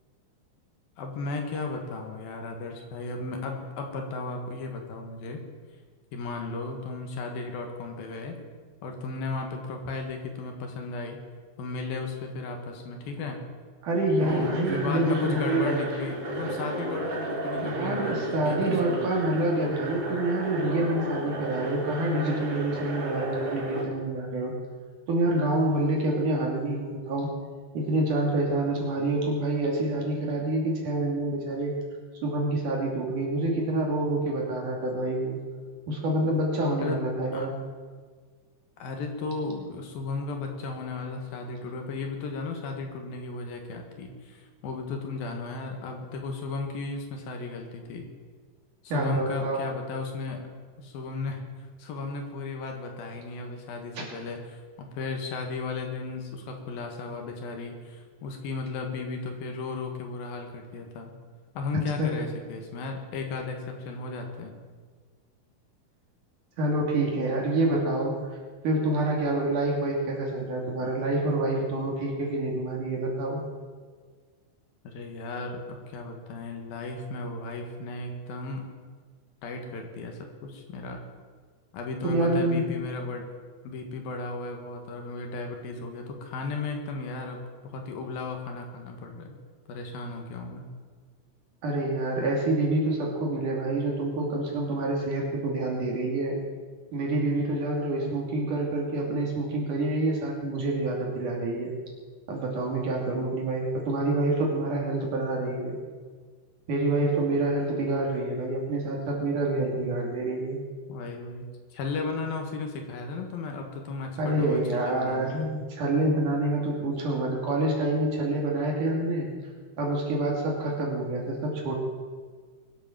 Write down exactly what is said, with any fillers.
अब मैं क्या बताऊं यार आदर्श भाई, अब मैं अब अब बताओ, आप ये बताओ मुझे कि मान लो तुम शादी डॉट कॉम पे गए और तुमने वहाँ पे प्रोफाइल देखी, तुम्हें पसंद आई, तुम मिले उस पे फिर आपस में, ठीक है। अरे यार फिर बाद में कुछ देखो गड़बड़ निकली तो तुम शादी डॉट कॉम पे थोड़ी ना यार, भेजोगे, ये शादी कैसे डॉट कॉम होगा। अलग है भाई। तुम यार रियल में शादी करा रहे हो, कहाँ डिजिटलाइजेशन में आ रहे हो, एप्लीकेशन में जा रहे हो। तुम यार गांव मोहल्ले के अपने आदमी हो, बताओ। इतने जान पहचान है तुम्हारी, और तुम भाई ऐसी शादी करा दी है कि छह महीने में बेचारे शुभम की शादी टूट गई। मुझे कितना रो रो के बता रहा था भाई वो। उसका मतलब बच्चा होने अरे वाला था यार। अरे तो शुभम का बच्चा होने वाला था, शादी टूट गया, पर ये भी तो जानो शादी टूटने की वजह क्या थी। वो भी तो तुम जानो यार। अब देखो शुभम की इसमें सारी गलती थी। क्या है शुभम का बताओ क्या आप। बता उसने, शुभम ने शुभम ने पूरी बात बताई नहीं अभी शादी से पहले। और फिर शादी वाले दिन उसका खुलासा हुआ बेचारी, उसकी मतलब बीवी तो फिर रो रो के बुरा हाल कर दिया था। अब हम क्या अच्छा करें ऐसे केस में यार, एक आध एक्सेप्शन हो जाते हैं। चलो ठीक है यार, ये बताओ फिर तुम्हारा क्या लाइफ वाइफ कैसा चल रहा है। तुम्हारा लाइफ और वाइफ दोनों ठीक है कि नहीं तुम्हारी, ये बताओ। अरे यार अब क्या बताएं, लाइफ में वाइफ ने एकदम टाइट कर दिया सब कुछ मेरा। अभी तो तुम्हें यार पता है बीपी मेरा बढ़ बीपी बढ़ा हुआ है बहुत, और मुझे डायबिटीज़ हो गया, तो खाने में एकदम यार बहुत ही उबला हुआ खाना खाना पड़ रहा है। परेशान हो गया हूँ मैं। अरे यार, ऐसी बीवी तो सबको मिले भाई, जो तुमको कम से कम तुम्हारे सेहत पे तो ध्यान दे रही है। मेरी बीवी तो जान लो, स्मोकिंग कर करके अपने स्मोकिंग कर ही रही है, साथ में मुझे भी आदत दिला रही है। अब बताओ मैं क्या करूँ अपनी वाइफ का। तुम्हारी वाइफ तो तुम्हारा हेल्थ बना रही है, मेरी वाइफ तो मेरा हेल्थ बिगाड़ रही है भाई, अपने साथ साथ मेरा भी हेल्थ बिगाड़ दे रही है। वही वही छल्ले बनाना उसी को सिखाया था ना तुम्हें, अब तो तुम एक्सपर्ट अरे हो गए छल्ले बनाने यार, में। छल्ले बनाने का तो पूछो मत। कॉलेज टाइम में छल्ले बनाए थे हमने, अब उसके बाद सब खत्म हो गया था, सब छोड़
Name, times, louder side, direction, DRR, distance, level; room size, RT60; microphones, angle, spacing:
voice 1, 1.0-5.4 6.1-8.4 8.8-11.2 11.6-13.4 14.2-18.6 18.9-19.0 36.8-37.1 37.3-37.5 38.8-48.1 48.9-50.4 50.8-61.1 61.5-64.5 74.8-78.7 79.4-81.0 81.7-83.2 83.6-89.3 89.7-90.7 109.5-110.0 110.9-111.4 111.7-115.5, left 3 dB, 70° left, 3 dB, 3.5 m, -35 dB
voice 2, 13.8-15.8 17.6-24.5 25.1-27.3 27.7-31.7 32.2-35.4 35.9-37.6 48.9-49.6 54.0-54.1 62.0-62.2 66.6-68.1 68.6-73.4 82.0-82.6 91.6-96.4 96.9-101.7 102.3-105.8 106.7-110.6 114.2-119.3 119.8-121.7, right 2 dB, 55° right, -1 dB, 4.1 m, -27 dB
sound 1, 14.2-23.8, right 1 dB, 40° right, 3.1 m, -34 dB
22.5 x 8.0 x 7.4 m, 1.5 s
omnidirectional pair, 4.4 m